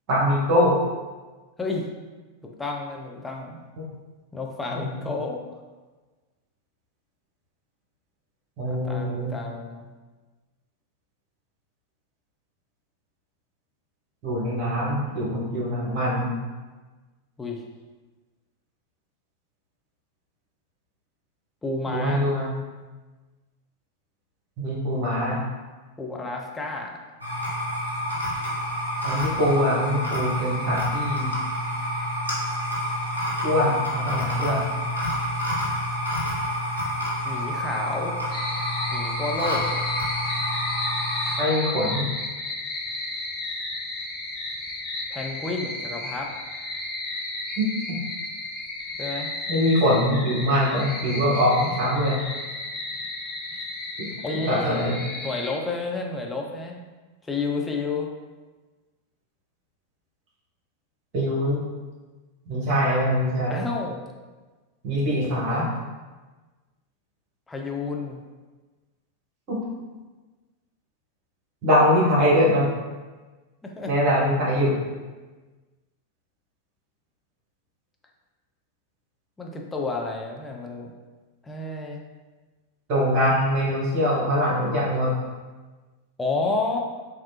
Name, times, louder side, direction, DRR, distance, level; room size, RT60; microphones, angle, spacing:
voice 1, 0.1-0.8 4.7-4.8 8.6-9.3 14.2-16.3 21.9-22.5 24.6-25.5 29.0-31.4 33.4-34.7 41.4-42.1 47.6-47.7 49.5-52.3 54.0-55.0 61.1-61.6 62.5-63.6 64.8-65.7 69.5-69.6 71.6-72.7 73.9-74.8 82.9-85.1, equal, 40° right, -5 dB, 1.2 m, -23 dB
voice 2, 2.6-3.6 4.3-5.6 8.7-9.9 17.4-17.6 21.6-22.2 26.0-27.0 37.2-38.2 38.9-39.7 45.1-46.3 49.0-49.3 54.2-54.9 55.2-56.8 57.2-58.1 63.5-64.1 67.5-68.2 73.6-73.9 74.5-74.6 79.4-80.9 81.4-82.0 86.2-86.8, left 3 dB, 10° left, 0 dB, 0.4 m, -30 dB
sound 1, 27.2-41.4, equal, 85° left, 0.8 m, -28 dB
sound 2, 38.3-55.5, left 2 dB, 35° left, 0.7 m, -33 dB
3.2 x 2.4 x 2.7 m, 1.3 s
figure-of-eight pair, 90°, 0 cm